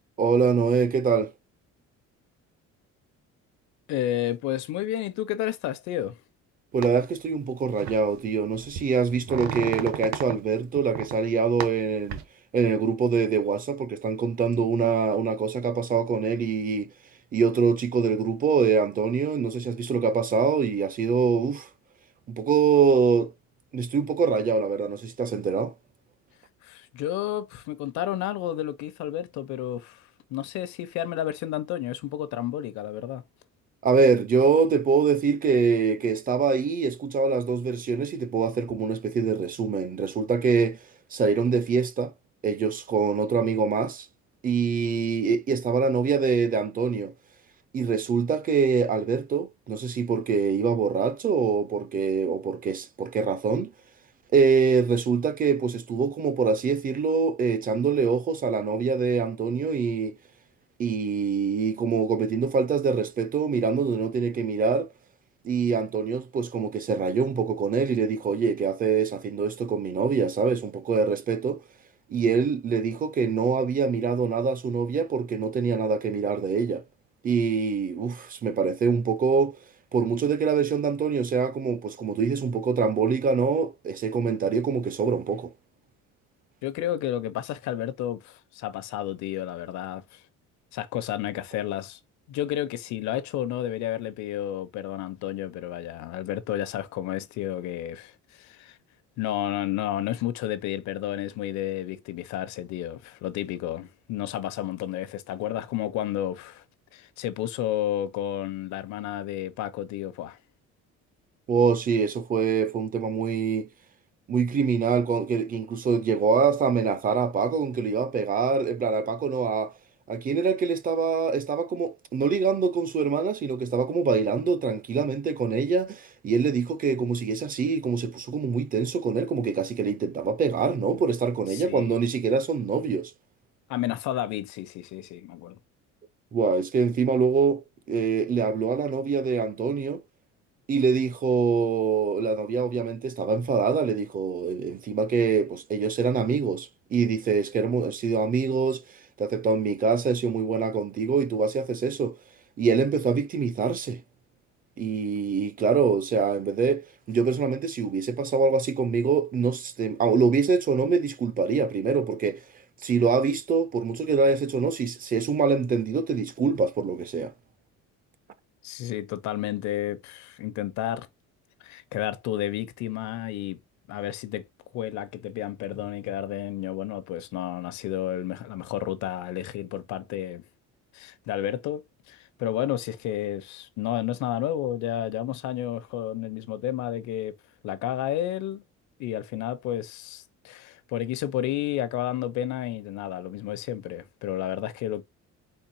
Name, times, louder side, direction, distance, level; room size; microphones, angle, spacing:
voice 1, 0.2-1.3 6.7-12.2 12.5-16.9 17.3-21.7 22.3-23.3 23.7-25.7 33.8-40.8 41.1-42.1 42.4-44.1 44.4-47.1 47.7-53.7 54.3-60.2 60.8-64.9 65.4-71.6 72.1-76.8 77.2-79.6 79.9-85.5 111.5-113.7 114.3-119.7 120.1-133.1 136.3-140.0 140.7-152.2 152.6-154.0 154.8-162.4 162.8-167.3, right 5 dB, 30° right, 0.5 m, -24 dB
voice 2, 3.9-6.2 26.6-33.2 86.6-90.2 90.7-92.0 92.3-98.8 99.2-106.6 106.9-110.4 131.5-131.9 133.7-135.6 168.6-171.1 171.6-173.6 173.9-174.5 174.7-180.5 180.9-187.4 187.6-188.6 189.0-195.0, left 12 dB, 65° left, 0.9 m, -31 dB
sound 1, 6.8-6.9 7.8-8.0 8.5-10.3 10.8-11.2 11.6-12.2, right 9 dB, 65° right, 1.1 m, -32 dB
4.5 x 4.4 x 2.7 m
cardioid pair, 175°, 30 cm